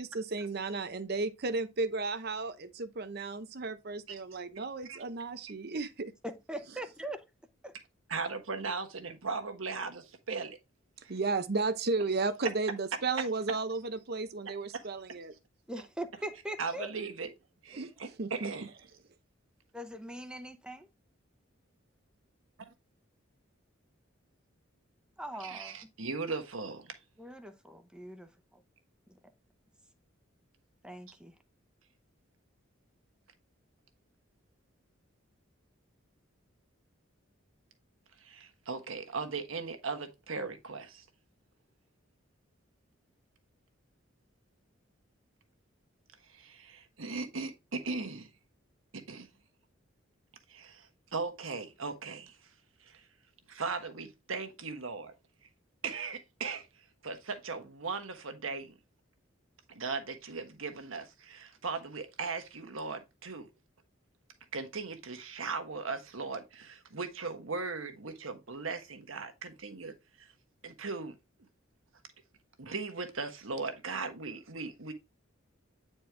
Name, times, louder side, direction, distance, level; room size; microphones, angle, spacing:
voice 1, 0.0-6.1 11.1-15.3 17.7-17.9 18.2-18.5, right 3 dB, 50° right, 0.7 m, -34 dB
voice 2, 6.2-7.2 7.6-7.7 15.7-16.9 19.7-20.9 25.2-25.8 27.2-28.3 30.8-31.3, right 1 dB, 5° right, 0.8 m, -41 dB
voice 3, 8.1-10.6 11.0-11.1 14.7-14.8 16.6-17.3 17.6-18.7 22.6-22.7 25.4-27.0 38.2-41.0 46.3-48.3 48.9-49.3 50.5-52.4 52.8-53.1 53.5-55.1 55.8-56.7 57.0-58.8 59.7-63.5 64.5-70.3 70.6-71.1 72.6-74.9, right 4 dB, 80° right, 1.3 m, -38 dB
9.2 x 4.4 x 3.4 m
head